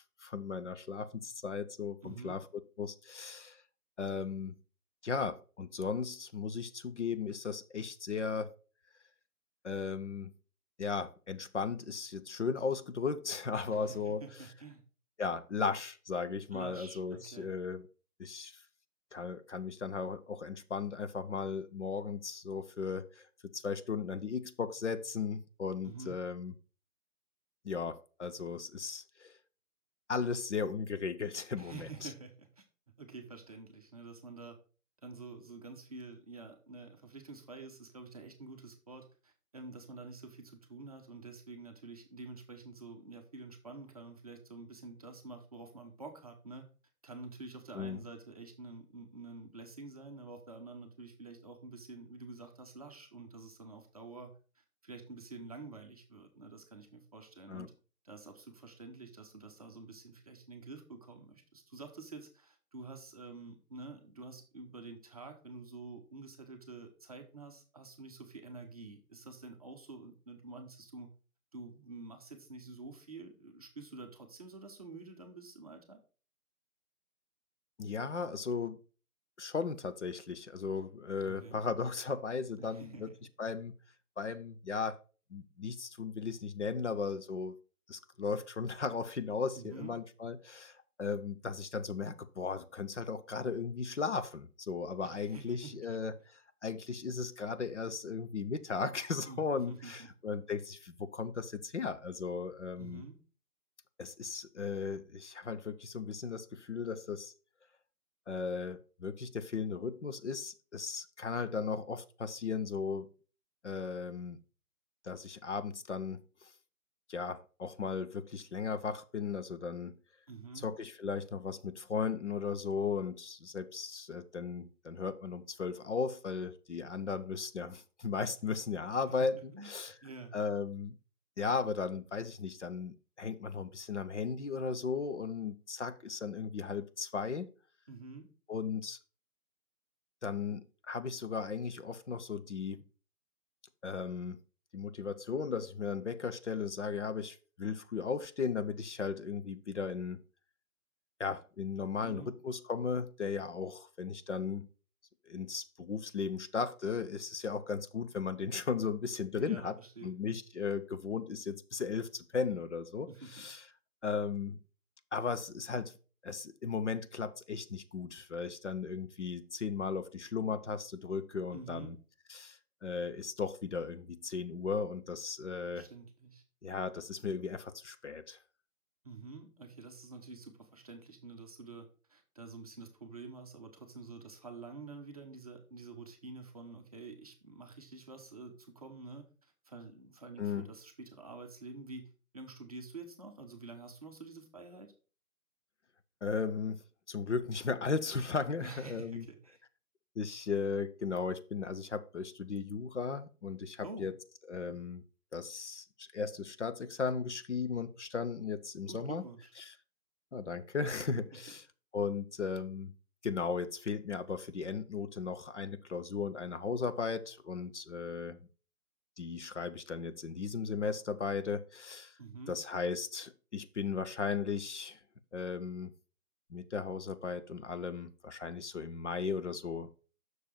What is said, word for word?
von meiner Schlafenszeit so, vom Mhm. Schlafrhythmus. Ähm, ja, und sonst muss ich zugeben, ist das echt sehr ähm, ja, entspannt ist jetzt schön ausgedrückt, aber so, ja, lasch, sage ich mal. Lasch, Also, ich, okay. äh ich kann kann mich dann hau auch entspannt einfach mal morgens so für für zwei Stunden an die Xbox setzen und, Mhm. ähm ja, also, es ist alles sehr ungeregelt im Moment. Okay, verständlich, ne, dass man da dann so so ganz viel, ja, ne, verpflichtungsfrei ist, ist, glaube ich, da echt 'n gutes Wort, ähm, dass man da nicht so viel zu tun hat und deswegen natürlich dementsprechend so, ja, viel entspannen kann und vielleicht so 'n bisschen das macht, worauf man Bock hat, ne? Kann natürlich auf der einen Mhm. Seite echt 'nen 'n 'nen Blessing sein, aber auf der anderen natürlich vielleicht auch 'n bisschen, wie du gesagt hast, lasch und dass es dann auf Dauer vielleicht 'n bisschen langweilig wird, ne? Das kann ich mir vorstellen Ja. und da ist absolut verständlich, dass du das da so 'n bisschen vielleicht in den Griff bekommen möchtest. Du sagtest jetzt, du hast, ähm, ne du hast über den Tag, wenn du so ungesettelte Zeiten hast, hast du nicht so viel Energie. Ist das denn auch so, ne, du meintest, du du machst jetzt nicht so viel. Äh, spürst du da trotzdem so, dass du müde dann bist im Alltag? Ja, also, schon tatsächlich. Also, äh, Okay. paradoxerweise dann wirklich beim beim, ja, N Nichtstun will ich's nicht nennen, aber so, es läuft schon darauf hinaus hier Mhm. manchmal, ähm, dass ich dann so merke: „Boah, du könntest halt auch grade irgendwie schlafen“, so. Aber eigentlich Okay. äh, eigentlich ist es grade erst irgendwie Mittag so und man denkt sich: „W wo kommt das jetzt her?“ Also, ähm, Mhm. es ist äh, ich habe halt wirklich so 'n bisschen das Gefühl, dass das, äh, wirklich der fehlende Rhythmus ist. Es kann halt dann auch oft passieren so, ähm, dass ich abends dann, ja, auch mal wirklich länger wach bin. Also, dann Mhm. zocke ich vielleicht noch was mit Freunden oder so und selbst, äh, dann dann hört man um zwölf auf, weil die anderen müssen ja die meisten müssen ja arbeiten. Ja. Ähm, ja, aber dann weiß ich nicht, dann hängt man noch 'n bisschen am Handy oder so und zack, ist dann irgendwie halb zwei Mhm. und dann habe ich sogar eigentlich oft noch so die ähm, die Motivation, dass ich mir dann Wecker stelle und sage: „Ja, aber ich will früh aufstehen, damit ich halt irgendwie wieder in ja, in 'n normalen Mhm. Rhythmus komme“, der ja auch, wenn ich dann s ins Berufsleben starte, ist es ja auch ganz gut, wenn man den schon so 'n bisschen drin Ja, hat verstehe. und nicht, äh, gewohnt ist, jetzt bis elf zu pennen oder so. Ähm, aber es ist halt es im Moment klappt's echt nicht gut, weil ich dann irgendwie zehnmal auf die Schlummertaste drücke und Mhm. dann, äh, ist doch wieder irgendwie zehn Uhr und das, äh Verständlich. ja, das ist mir irgendwie einfach zu spät. Mhm. Okay, das ist natürlich super verständlich, ne, dass du da da so 'n bisschen das Problem hast, aber trotzdem so das Verlangen dann wieder in diese in diese Routine von: „Okay, ich mache richtig was“, äh, zu kommen, ne? Vor vor allen Dingen für Mhm. das spätere Arbeitsleben. Wie wie lange studierst du jetzt noch? Also, wie lange hast du noch so diese Freiheit? Ähm, zum Glück nicht mehr allzu lange. Ähm, Okay. ich, äh genau, ich bin also, ich habe ich studiere Jura und ich habe Oh. jetzt, ähm, das sch erste Staatsexamen geschrieben und bestanden jetzt im Oh, Sommer. Glückwunsch. Ah, danke. Und, ähm, genau, jetzt fehlt mir aber für die Endnote noch eine Klausur und eine Hausarbeit und, äh, die schreibe ich dann jetzt in diesem Semester beide. Mhm. Das heißt, ich bin wahrscheinlich, ähm, mit der Hausarbeit und allem wahrscheinlich so im Mai oder so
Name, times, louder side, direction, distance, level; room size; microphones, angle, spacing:
voice 1, 0.2-2.4 2.8-3.6 4.0-4.6 5.0-8.5 9.6-10.3 10.8-14.2 15.2-17.9 18.2-18.6 19.1-26.5 27.6-29.3 30.1-32.1 47.7-48.0 57.5-57.7 77.8-78.8 79.4-83.1 83.4-83.7 84.2-85.0 85.3-87.6 87.9-103.0 104.0-107.3 108.3-113.1 113.6-114.4 115.0-116.5 117.1-119.9 120.5-129.9 130.3-130.9 131.4-137.5 138.5-139.0 140.2-142.8 143.8-144.4 144.7-150.2 151.2-154.7 155.3-159.7 160.0-163.6 164.0-164.6 165.1-165.9 166.2-172.0 172.3-175.9 176.6-178.4 190.4-190.7 196.2-196.8 197.1-199.2 200.2-204.1 204.5-205.0 205.3-209.2 209.6-209.7 210.3-211.6 211.9-212.9 213.2-218.4 219.2-222.1 222.5-225.0 225.3-225.9 226.5-229.9, left 5 dB, 50° left, 0.7 m, -36 dB
voice 2, 2.0-2.4 13.7-14.8 16.5-17.5 25.8-26.2 31.6-32.6 33.0-34.6 35.0-46.7 47.0-57.7 58.0-71.1 71.5-76.0 81.2-81.6 82.6-83.1 89.5-89.9 95.0-96.0 99.3-100.1 102.8-103.2 120.3-120.7 129.1-129.7 130.0-130.4 137.9-138.3 152.0-152.3 159.3-160.1 163.1-163.5 171.5-172.0 175.7-176.4 179.0-194.9 198.6-199.6 203.8-204.1 204.7-204.8 208.9-209.5 211.3-211.4 222.2-222.6, right 3 dB, 25° right, 0.8 m, -48 dB
6.3 x 4.9 x 5.2 m
figure-of-eight pair, 155°, 44 cm